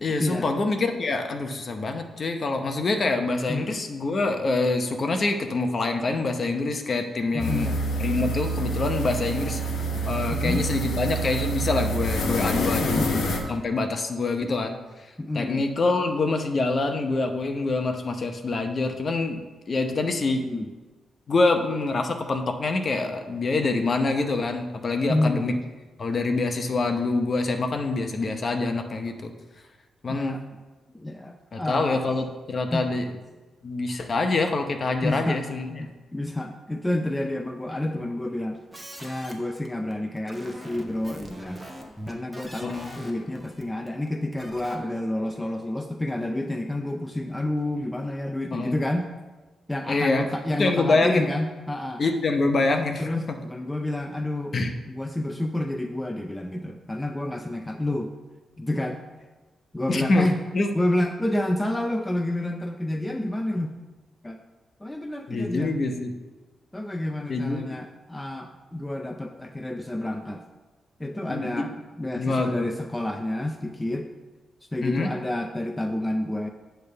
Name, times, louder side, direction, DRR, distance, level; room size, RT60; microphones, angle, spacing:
voice 1, 0.0-7.7 8.0-9.6 10.1-19.4 19.7-20.7 21.3-25.5 26.0-29.3 30.0-30.4 31.5-33.0 33.6-35.7 42.6-43.0 48.5-48.7 49.9-50.2 50.6-51.3 52.0-53.2 54.5-54.7 59.9-60.3 60.5-60.7 65.3-66.1 67.3-67.8 71.3-71.7 72.2-72.7 74.8-75.1, left 3 dB, 40° left, 6 dB, 0.7 m, -25 dB
voice 2, 7.3-7.8 10.3-10.7 12.8-13.2 15.2-15.6 20.4-20.7 25.1-25.6 30.1-30.4 30.9-32.0 32.7-32.9 35.0-35.4 35.8-38.6 39.0-41.6 42.1-49.1 49.7-52.0 53.0-54.5 54.9-58.1 58.6-59.0 59.7-60.4 60.7-63.8 64.2-64.4 64.8-65.8 66.7-70.4 71.0-71.7 72.0-74.1 74.7-76.5, left 1 dB, 10° left, 4 dB, 0.4 m, -29 dB
sound 1, 7.4-13.4, right 1 dB, 70° left, 1.0 m, -27 dB
sound 2, 38.7-44.8, equal, 5° right, 1.0 m, -42 dB
8.9 x 3.4 x 6.5 m, 1.2 s
cardioid pair, 115°, 0 cm